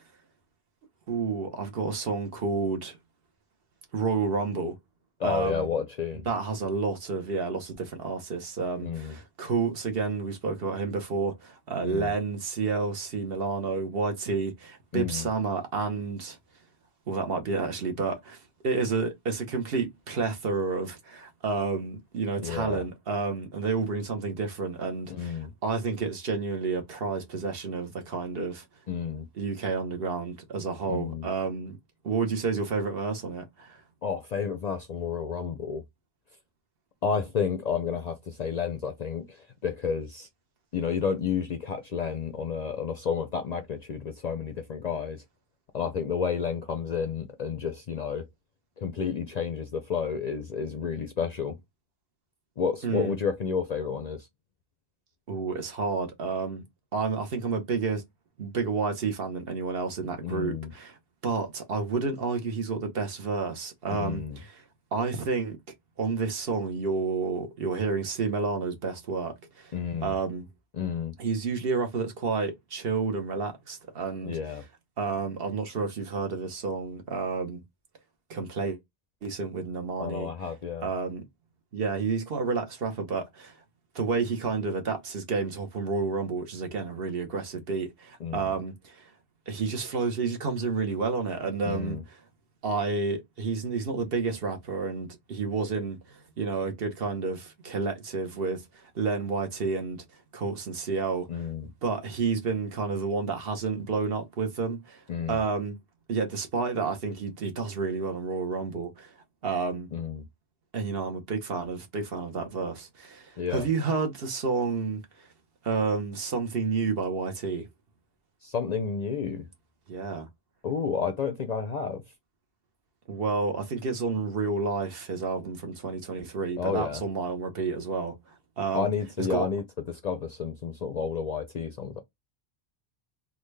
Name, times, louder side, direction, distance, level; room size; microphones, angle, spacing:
voice 1, 1.1-3.0 3.9-4.8 5.2-5.7 6.3-16.4 17.1-28.6 29.4-31.8 32.0-33.8 52.8-53.2 55.3-56.6 56.9-58.0 58.4-61.0 61.2-64.6 64.9-65.6 66.0-69.7 70.0-70.5 71.2-74.4 75.0-77.6 78.3-78.8 79.2-80.3 80.8-81.2 81.7-83.6 83.9-89.1 89.5-92.0 92.6-100.0 100.3-101.4 101.8-105.0 105.3-105.8 106.1-109.1 109.4-109.9 110.7-115.3 115.6-117.6 119.9-120.3 123.1-128.9 129.2-129.5, right 4 dB, 65° right, 1.1 m, -30 dB
voice 2, 5.2-6.3 8.8-9.2 11.8-12.1 14.9-15.3 22.4-22.8 25.1-25.5 28.9-29.3 30.9-31.3 34.0-35.8 37.0-40.3 40.7-45.2 45.7-48.3 48.8-51.6 52.6-54.3 60.2-60.7 63.9-64.4 69.7-70.2 70.7-71.2 74.2-74.6 80.0-80.9 88.2-88.5 91.7-92.0 101.3-101.7 105.1-105.4 109.9-110.2 113.4-113.7 118.4-119.5 120.6-122.0 126.6-127.0 128.7-129.6 130.0-132.0, left 6 dB, 55° left, 0.5 m, -31 dB
3.7 x 2.2 x 3.2 m
omnidirectional pair, 1.1 m